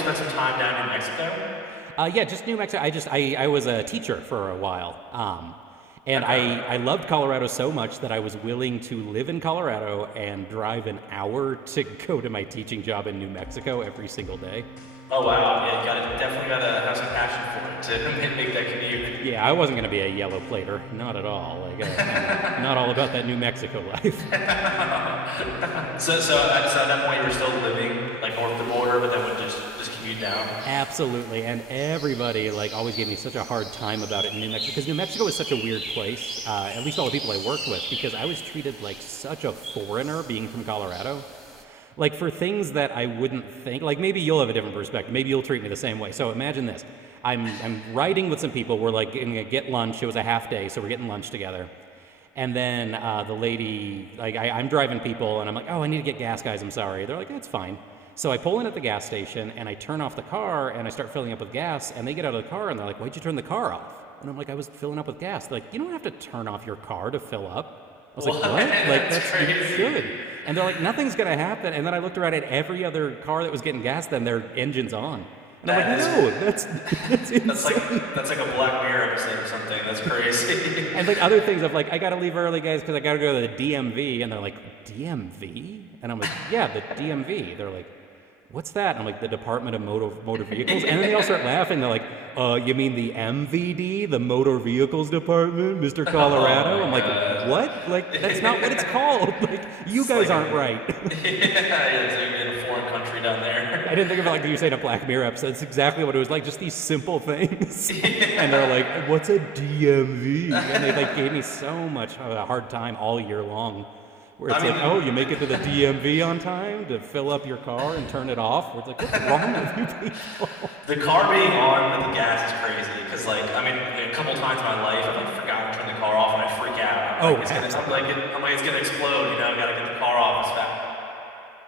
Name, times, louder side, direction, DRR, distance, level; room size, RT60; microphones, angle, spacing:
voice 1, 0.0-1.4 6.3-6.4 15.1-19.1 21.8-22.7 23.0-23.1 24.3-30.5 47.4-47.6 68.2-69.9 70.4-70.9 75.7-76.1 76.9-77.1 77.6-77.7 78.3-81.3 86.2-86.3 90.7-90.8 96.1-97.4 98.1-98.5 100.1-100.3 101.1-104.3 107.9-108.7 110.5-111.1 114.5-114.8 115.5-115.6 117.2-117.3 117.8-118.0 119.0-119.3 120.1-120.5 120.9-130.7, left 2 dB, 75° left, -3 dB, 3.3 m, -24 dB
voice 2, 1.7-5.5 6.1-14.6 19.2-24.3 30.6-41.2 41.6-51.7 52.4-57.8 58.2-63.9 64.2-67.6 68.2-75.3 75.6-78.0 80.1-80.2 80.9-84.5 84.9-87.8 88.5-101.1 103.8-107.9 108.4-113.8 114.4-120.1 120.4-120.7 127.2-128.1, right 8 dB, 35° right, 12 dB, 0.3 m, -26 dB
sound 1, 13.4-28.2, equal, 45° left, 1.5 m, -40 dB
bird in rainforest, 28.3-41.6, right 1 dB, 5° left, 0.9 m, -36 dB
28.0 x 12.0 x 2.3 m, 2.9 s
cardioid pair, 120°, 7 cm